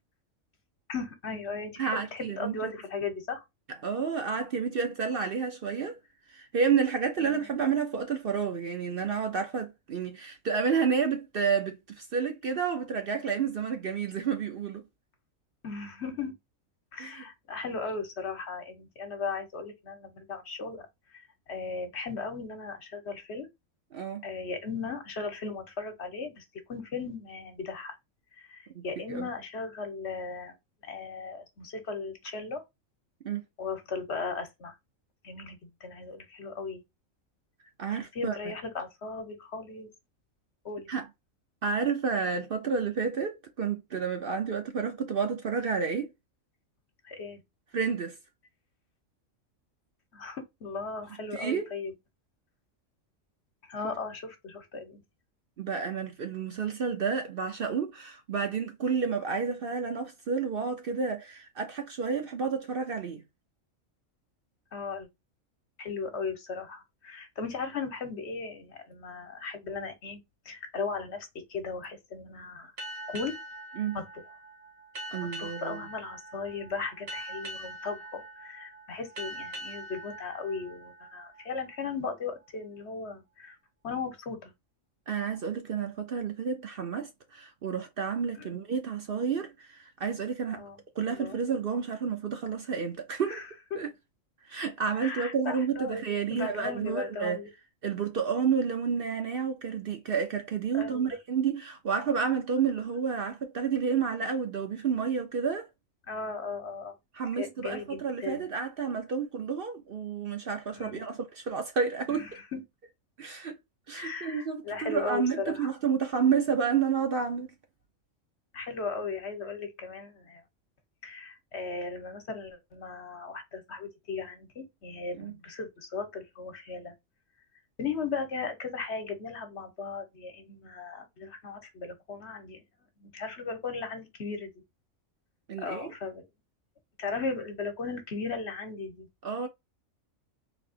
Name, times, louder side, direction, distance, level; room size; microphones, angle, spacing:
voice 1, 0.9-3.4 7.2-7.5 15.6-16.3 16.9-20.8 21.1-23.5 24.2-26.4 26.7-28.0 28.4-30.5 30.8-32.6 33.6-34.8 35.2-36.8 37.9-39.9 40.6-40.9 47.0-47.4 50.1-51.9 53.6-55.0 64.7-65.1 65.8-70.2 70.4-72.7 73.1-73.3 73.9-74.0 75.2-83.6 83.8-84.5 88.4-88.6 90.5-90.8 91.1-91.4 93.3-93.8 95.0-96.0 96.3-97.5 100.7-101.2 106.1-107.0 107.3-108.5 110.7-111.0 112.1-112.6 113.9-115.7 118.5-120.4 121.0-126.9 127.8-132.6 133.0-134.5 135.6-136.3 137.0-139.1, left 4 dB, 60° left, 1.2 m, -37 dB
voice 2, 1.8-2.7 3.8-6.0 6.3-14.9 17.0-17.2 23.9-24.2 28.7-29.3 33.2-33.4 37.8-38.4 40.9-41.1 41.6-46.1 47.7-48.2 51.3-51.7 55.6-63.2 73.8-74.0 75.1-75.9 85.1-90.6 91.0-93.4 93.7-93.9 94.4-97.4 97.8-105.7 107.1-112.3 113.2-113.6 113.9-117.5 125.2-125.3 135.5-135.9 139.2-139.5, right 6 dB, 55° right, 0.7 m, -30 dB
sound 1, 72.8-81.9, right 1 dB, 75° right, 1.9 m, -43 dB
4.0 x 2.9 x 2.7 m
omnidirectional pair, 1.4 m